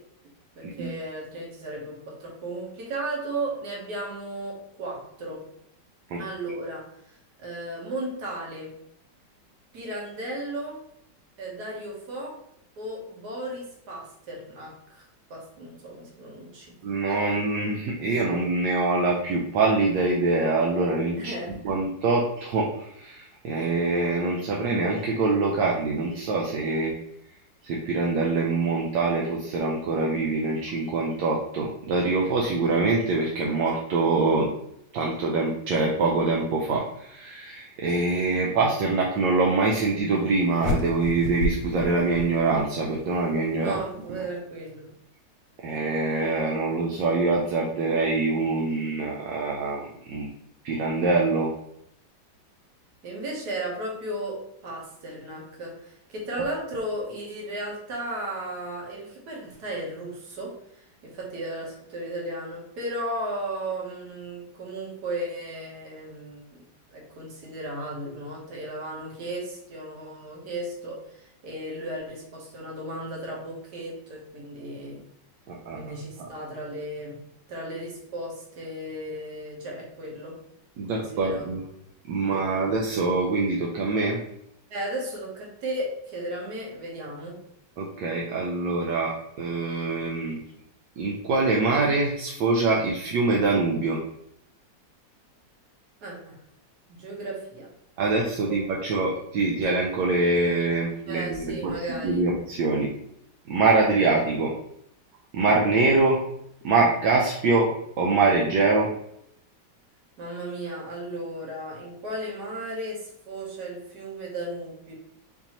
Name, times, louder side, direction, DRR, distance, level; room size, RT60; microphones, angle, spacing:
voice 1, 0.6-5.4 6.1-6.8 7.4-8.7 9.7-10.8 11.4-12.4 12.8-15.0 15.3-16.7 21.2-21.8 43.6-44.9 53.0-66.6 66.9-75.0 75.7-77.2 77.5-80.4 80.9-81.5 82.2-82.6 84.7-87.4 96.0-96.3 96.9-97.7 98.5-98.6 101.1-102.2 110.2-114.9, right 1 dB, 65° right, -2 dB, 1.6 m, -35 dB
voice 2, 16.8-21.3 21.6-26.9 27.6-34.5 34.9-43.8 44.1-44.2 45.6-50.3 50.6-51.5 75.5-75.8 80.8-81.6 82.1-84.2 87.8-90.4 91.0-94.0 98.0-102.9 103.5-104.5 105.3-106.2 106.6-108.9, right 3 dB, 80° right, -2 dB, 1.3 m, -24 dB
sound 1, 40.6-43.0, left 1 dB, 80° left, 1.2 m, -30 dB
4.5 x 2.7 x 2.8 m, 0.75 s
omnidirectional pair, 1.9 m